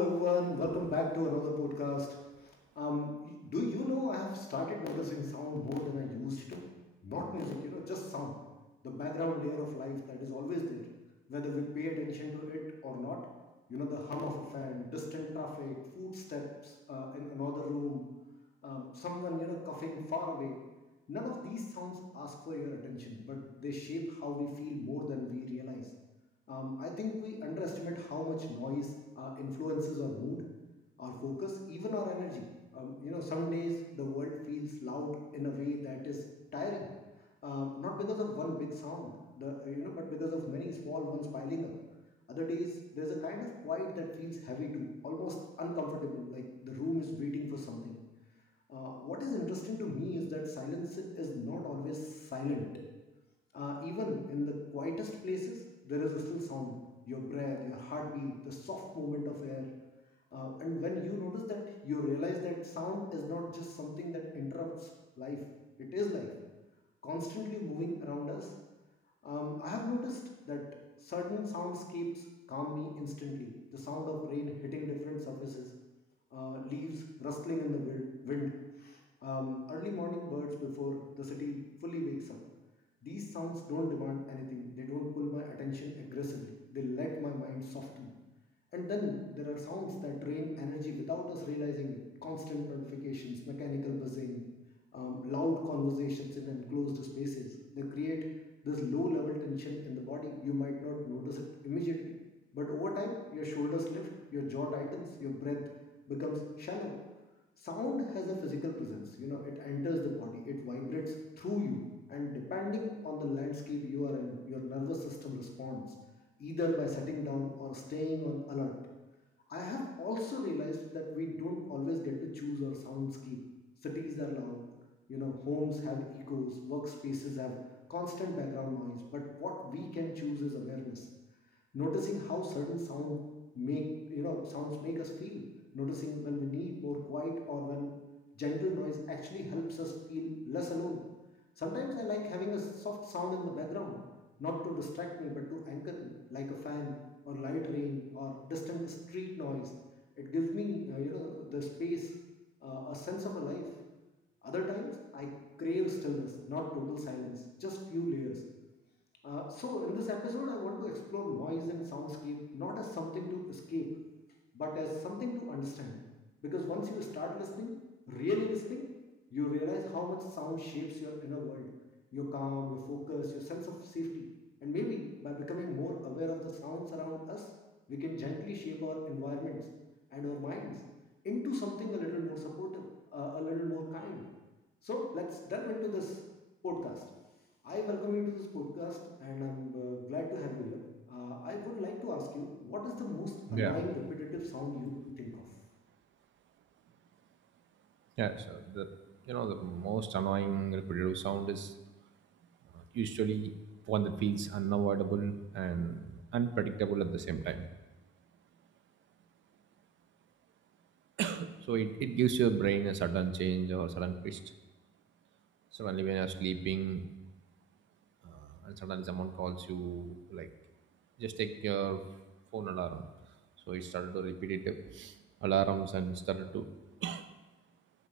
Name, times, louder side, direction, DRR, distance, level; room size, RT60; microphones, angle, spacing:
voice 1, 0.0-2.2 2.4-6.6 7.0-8.3 8.8-10.8 11.3-13.2 13.7-18.0 18.6-20.6 21.1-25.9 26.5-30.4 31.0-32.4 32.7-36.2 36.5-36.9 37.4-41.7 42.3-48.0 48.7-52.8 53.5-56.8 57.1-59.6 60.3-64.9 65.2-65.4 65.8-66.3 67.0-68.5 69.2-70.6 71.0-75.7 76.3-78.5 78.8-82.4 83.0-88.1 88.7-94.4 94.9-98.2 98.6-102.1 102.5-105.6 106.1-106.9 107.6-111.8 112.1-115.8 116.4-118.7 119.5-123.4 123.8-124.6 125.1-127.6 127.9-131.1 131.7-133.2 133.5-135.4 135.7-137.9 138.3-141.0 141.6-144.0 144.4-147.0 147.3-149.7 150.2-152.1 152.6-153.7 154.4-155.3 155.6-158.4 159.2-163.9 164.5-166.0 166.4-167.8 168.1-168.9 169.3-171.7 172.1-174.3 174.6-177.5 177.9-179.6 180.1-180.8 181.2-182.8 183.1-184.2 184.8-186.2 186.6-187.0 187.6-190.8 191.1-195.4, left 2 dB, 50° left, 0 dB, 2.2 m, -37 dB
voice 2, 198.2-199.0 199.3-201.7 202.7-203.5 203.9-207.7 211.2-214.4 215.7-217.0 218.2-220.5 221.2-222.0 222.5-223.1 223.7-226.7 227.0-227.3, right 8 dB, 70° right, 11 dB, 0.7 m, -33 dB
7.6 x 6.5 x 5.9 m, 1.1 s
cardioid pair, 90°, 20 cm